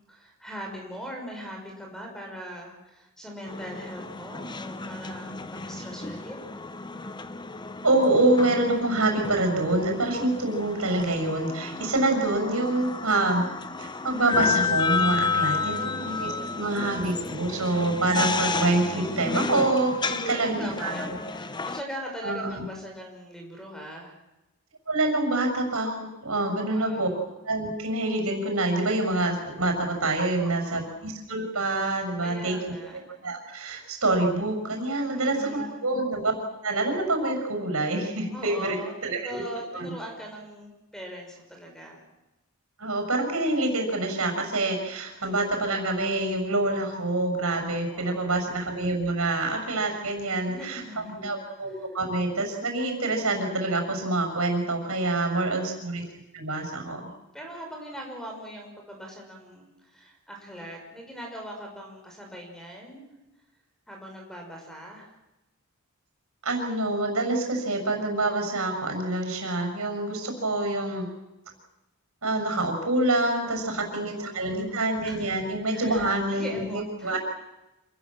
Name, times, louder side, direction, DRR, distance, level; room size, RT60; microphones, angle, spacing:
voice 1, 0.1-6.6 15.4-16.6 20.2-24.2 26.7-27.3 30.4-31.1 32.2-33.2 35.1-35.7 38.3-42.0 47.9-48.3 50.4-51.2 55.2-55.6 57.3-63.1 63.9-65.1 73.4-74.7 75.0-75.3 75.7-76.1 76.3-77.1, equal, ahead, 1 dB, 6.2 m, -41 dB
sound 1, 3.5-21.8, left 4 dB, 20° left, 0.9 m, -31 dB
voice 2, 7.8-13.4 13.8-21.2 22.2-22.6 24.9-27.1 27.4-32.6 33.2-36.3 36.6-39.4 39.7-39.9 42.8-56.0 56.3-57.0 66.4-71.1 72.2-77.2, right 2 dB, 75° right, 4 dB, 6.8 m, -26 dB
28.0 x 21.0 x 7.6 m, 0.96 s
head